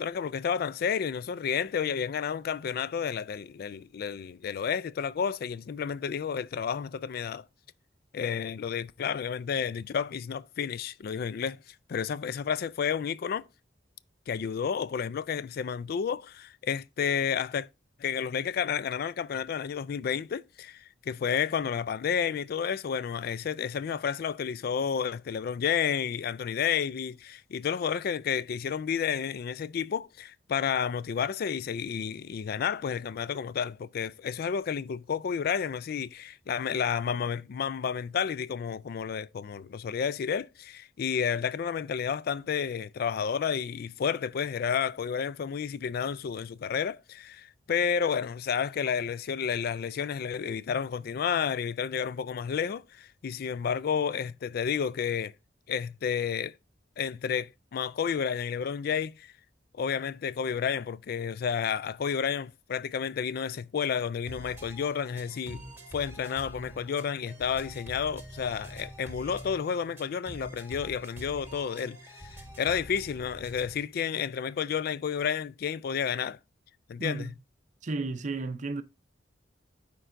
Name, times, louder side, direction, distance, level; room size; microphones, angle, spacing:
voice 1, 0.0-7.5 8.1-13.5 14.3-17.7 18.0-55.3 55.7-56.6 57.0-59.3 59.7-65.6 65.9-76.4 76.9-77.3, left 7 dB, 55° left, 0.3 m, -31 dB
sound 1, 64.3-73.9, right 1 dB, 10° right, 1.3 m, -46 dB
voice 2, 77.0-77.3 77.8-78.8, right 3 dB, 40° right, 0.5 m, -33 dB
12.5 x 4.5 x 2.5 m
head